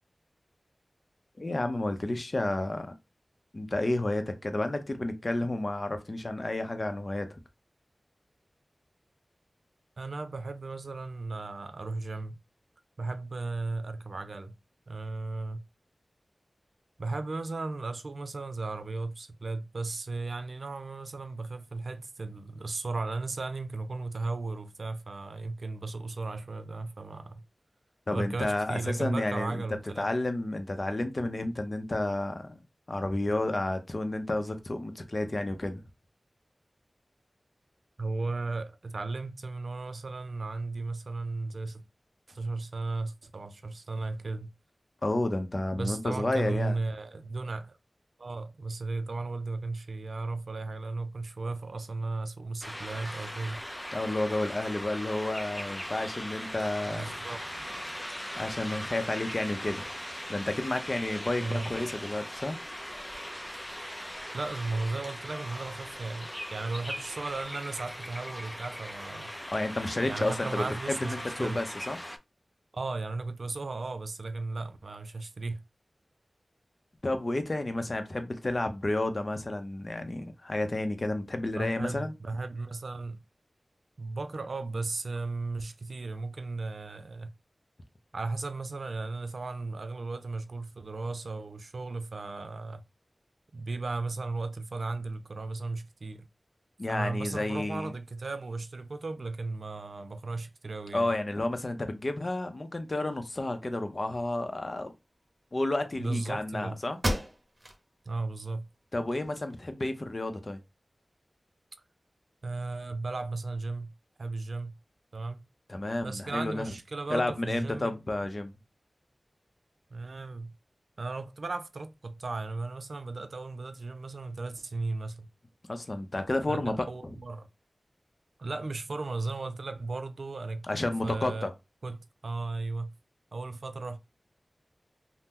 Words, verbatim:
ايه يا عم، ما قلتليش آه، انت ايه هواياتك كده؟ بقالنا كتير بنتكلم وما عرفتنيش عن اي حاجة عن هواياتك. انا بحب مثلا آه، اروح جيم. بحب آه، اركب عجل. أه بحب مثلا اسوق مثلا زي عربيات وسيكلات، بس يعني نوعا ما مثلا بخاف من حته ال- السرعه، لان لسه يعني يمكن اكون متهور وبتاع، فيمكن بسوق بسرعه شويه بتاع فما ما طب انت بركبهاش كتير، اساسا لكن بركب يعني عجل انت وكده. بتتعلم انت اتعلمت من امتى ان انت عربيات آه، تسوق، ان انت قصدك تسوق موتوسيكلات يعني وكده؟ هو اتعلمت من وانا مثلا عندي مثلا زي ستاشر سنه سبعتاشر سنه كده. اوه، ده انت من بس وانت طبعا صغير كان يعني. دون ع- اه بس ليه طبعا والدي ما كانش يعرف ولا اي حاجه، لانه ما كانش وافق اصلا ان انا اسوق موتوسيكلات او كده. او اللي هو جو الاهل بقى، اللي هو ما ينفعش ان انت بالظبط. عشان خايف عليك يعني وكده. ده انت اكيد معاك يعني بايك بقى مم. كويسة دلوقتي، صح؟ لا ما هو زي ما قلت لك ان انا بخاف يعني يعني ما بحبش السواقه، لان انا ساعات متهور وبتاع فما اه يعني انت ما اشتريتش يعني اصلا، حتى انت لو معايا فلوس بتحب ان مش انت تسوق هشتري. بس، صح؟ اه يعني انا كنت بسوقها اه بس لكن لا ما مش هشتريها. طب وايه تاني مثلا؟ يعني بتحب تلعب رياضة مثلا؟ يعني حاجة تاني كده؟ بتحب القراية بحب مثلا؟ بحب مثلا بقرا اه بس مش كتير، ممكن آه، على حسب مثلا، يعني انا طبعا اغلب الوقت مشغول في دراسة والشغل، ف بيبقى مثلا الوقت الفاضي عندي للقراءة مثلا مش كتير. يعني فمثلا بروح معرض زي الكتاب وبشتري كتب، لكن ما بقراش كتير أوي اه، يعني. يعني اللي هو مثلا انت بتجيبها ممكن تقرا نصها كده، ربعها، آه، والوقت يلهيك بالظبط عنها، كده. صح؟ اه بالظبط. طب وايه مثلا بتحب ايه في الرياضة طيب؟ أه بلعب مثلا جيم، بحب الجيم. تمام. تمام، ده بس كان حلو عندي ده. مشكلة برضه تلعب في من امتى الجيم. طب آه، جيم؟ أه انا كنت بلعب فترات مقطعة، يعني انا مثلا بدأت اول ما بدأت الجيم مثلا من ثلاث سنين مثلا. اصلا انت كده فورمة فجأة بقى. اول مرة. لا مش فورمال، زي ما قلت لك برضو انا عشان في. متقطع. كنت اه ايوه. اول فتره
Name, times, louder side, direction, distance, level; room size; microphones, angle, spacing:
voice 1, 1.4-2.9 3.5-7.4 28.1-29.6 30.0-32.6 32.9-35.8 45.0-46.8 53.9-57.0 58.4-59.8 60.3-62.6 69.5-72.0 77.0-82.1 96.8-97.9 100.9-104.9 105.5-107.0 108.9-110.6 115.7-116.7 117.1-118.5 125.7-126.7 127.0-127.1 130.7-131.5, left 2 dB, 55° left, 0.6 m, -31 dB
voice 2, 10.0-12.4 13.0-14.5 14.9-15.6 17.0-27.4 28.1-30.1 38.0-41.8 42.3-44.5 45.8-47.8 48.2-53.6 56.9-57.4 61.4-61.7 64.3-69.3 70.0-71.6 72.7-75.6 81.6-83.2 84.0-87.3 88.1-92.8 93.5-96.3 96.9-101.1 106.0-106.8 108.1-108.7 112.4-113.9 114.2-114.7 115.1-115.4 116.0-117.9 119.9-120.5 121.0-125.3 126.5-127.5 128.4-131.5 131.8-132.9 133.3-134.0, right 3 dB, 80° right, 0.3 m, -35 dB
sound 1, 52.6-72.2, equal, 10° left, 0.4 m, -40 dB
sound 2, 106.5-106.6 107.0-107.8 108.3-108.4 108.9-109.8, equal, 40° right, 0.8 m, -33 dB
2.8 x 2.0 x 3.5 m
cardioid pair, 40°, 0 cm